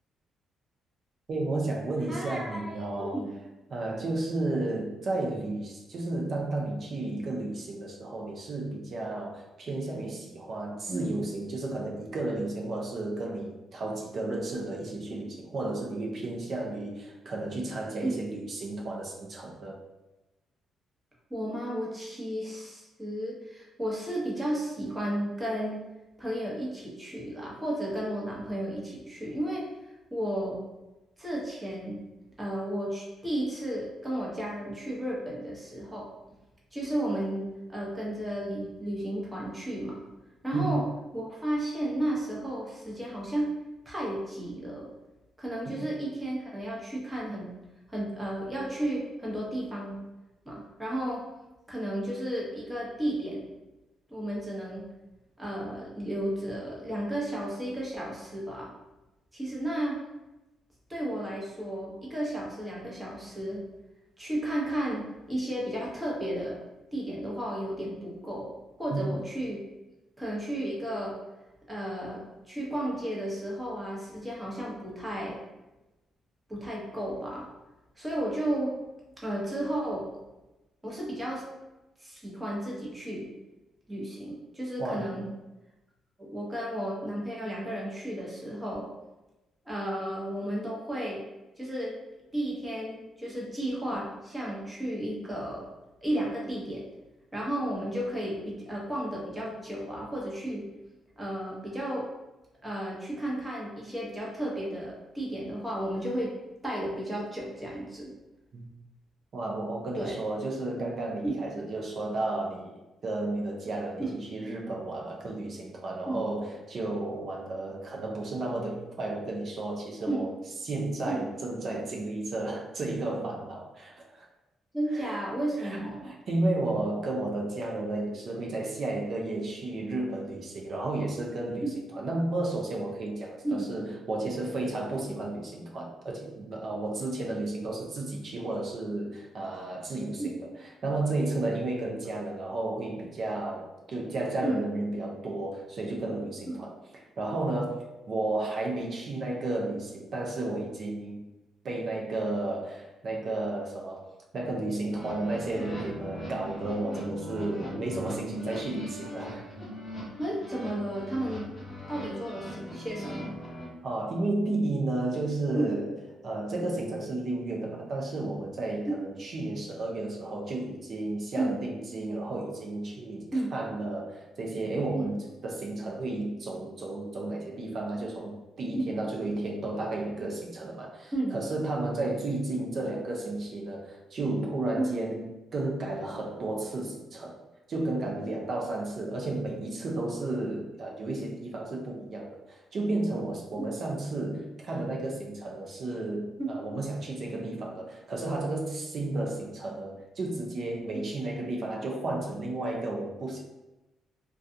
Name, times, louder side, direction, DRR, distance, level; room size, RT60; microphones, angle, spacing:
voice 1, 1.3-3.2 3.7-19.8 40.5-40.8 68.9-69.1 84.8-85.2 108.5-108.7 109.3-112.7 113.0-120.3 120.6-124.3 124.9-125.2 125.6-131.7 132.0-140.5 140.8-146.8 147.2-151.2 151.6-159.5 163.8-165.9 166.2-173.2 173.5-187.4 187.7-203.4, right 2 dB, 55° right, -1 dB, 0.6 m, -33 dB
voice 2, 2.1-3.3 10.9-11.1 18.0-18.1 21.3-25.8 26.2-29.7 30.1-30.6 31.2-32.0 32.4-36.1 36.7-40.0 40.4-40.9 41.1-43.5 43.9-44.9 45.4-47.5 47.9-50.0 50.5-51.2 51.7-53.4 54.1-54.8 55.4-58.7 59.3-60.0 60.9-63.6 64.2-66.6 66.9-68.5 68.8-69.6 70.2-71.2 71.7-75.4 76.5-77.5 78.0-78.7 79.2-80.1 80.8-81.4 82.0-83.3 83.9-85.3 86.2-88.9 89.6-91.2 91.6-92.0 92.3-95.7 96.0-96.8 97.3-100.7 101.2-102.1 102.6-106.3 106.6-108.1 109.9-110.1 111.2-111.3 114.0-114.1 116.1-116.2 120.1-120.3 121.1-121.3 124.7-126.1 131.6-131.7 133.4-133.7 140.2-140.3 144.4-144.7 146.5-146.6 160.2-161.5 161.9-163.3 165.5-165.7 171.4-171.6 173.3-173.5 174.9-175.1 178.7-178.9 181.1-181.4 184.7-184.9 193.6-193.7 196.4-196.5 200.9-201.0, right 1 dB, 15° right, -4 dB, 0.9 m, -33 dB
sound 1, 154.9-163.7, equal, 15° left, 1.0 m, -40 dB
2.3 x 2.3 x 2.7 m, 1.0 s
cardioid pair, 90°, 0 cm